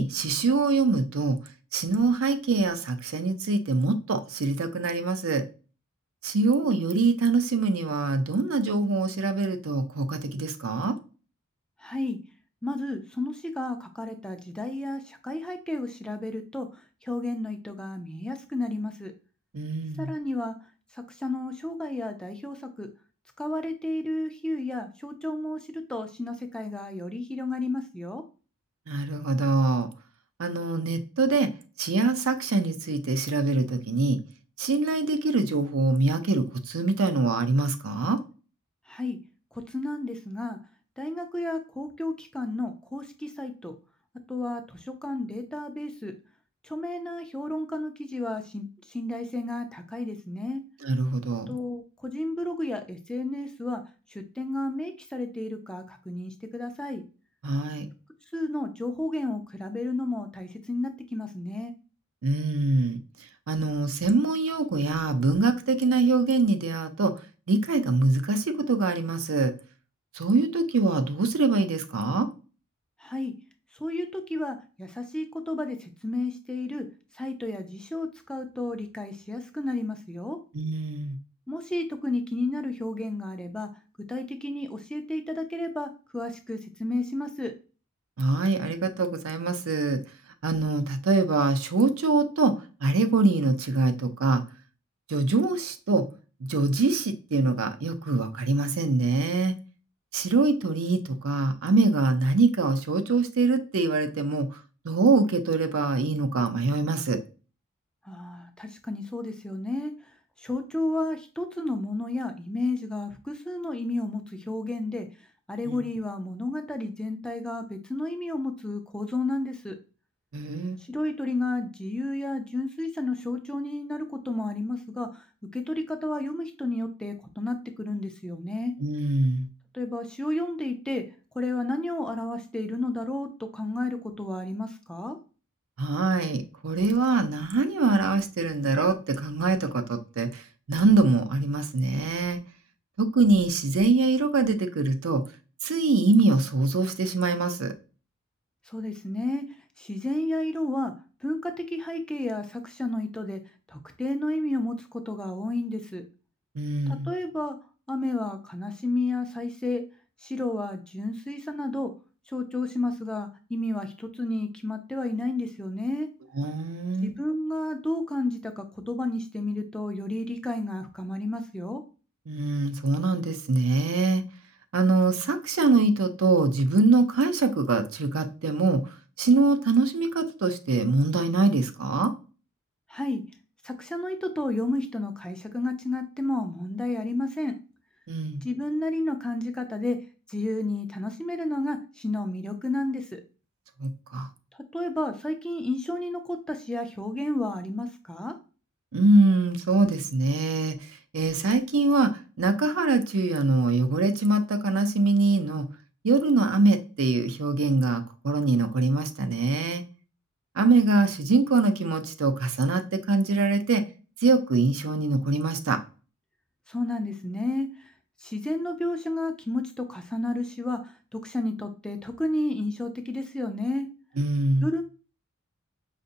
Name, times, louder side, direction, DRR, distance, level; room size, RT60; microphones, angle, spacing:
voice 1, 0.0-1.4 1.7-5.4 6.2-11.0 19.5-20.1 28.9-29.9 30.4-31.5 31.8-34.2 34.6-38.2 50.8-51.6 57.4-57.9 62.2-63.0 63.5-67.1 67.5-69.5 70.1-72.3 80.5-81.2 88.2-90.0 90.4-92.5 92.8-94.4 95.1-96.1 96.4-99.5 100.1-104.5 104.8-107.2 115.7-115.8 120.3-120.8 128.8-129.5 135.8-140.4 140.7-142.4 143.0-145.2 145.6-147.7 156.6-157.1 166.4-167.1 172.3-174.2 174.7-178.8 179.2-182.1 188.1-188.4 193.8-194.3 198.9-200.8 201.1-202.1 202.4-205.7 206.0-209.8 210.6-213.8 214.2-215.8 224.2-224.7, right 3 dB, 75° right, 9 dB, 0.6 m, -24 dB
voice 2, 11.8-12.2 12.6-16.7 17.0-19.1 20.0-20.6 21.2-22.9 23.4-28.2 38.9-39.2 39.7-40.6 41.0-43.7 44.3-46.1 46.7-50.6 51.5-53.8 54.1-57.0 58.3-61.7 73.0-73.3 73.8-76.9 77.2-80.4 81.5-83.7 84.1-87.5 108.0-109.9 110.4-115.1 115.5-119.7 120.9-125.2 125.5-128.7 129.7-131.0 131.4-135.2 148.7-149.5 149.8-150.9 151.2-153.4 153.7-156.0 156.9-157.6 157.9-159.8 160.2-161.9 162.3-166.1 167.0-171.8 182.9-183.2 183.6-187.5 188.4-190.0 190.3-193.2 194.5-198.4 216.7-217.7 218.2-220.8 221.1-223.9 224.6-224.8, left 2 dB, 5° left, 5 dB, 0.5 m, -31 dB
5.0 x 2.7 x 2.5 m, 0.34 s
head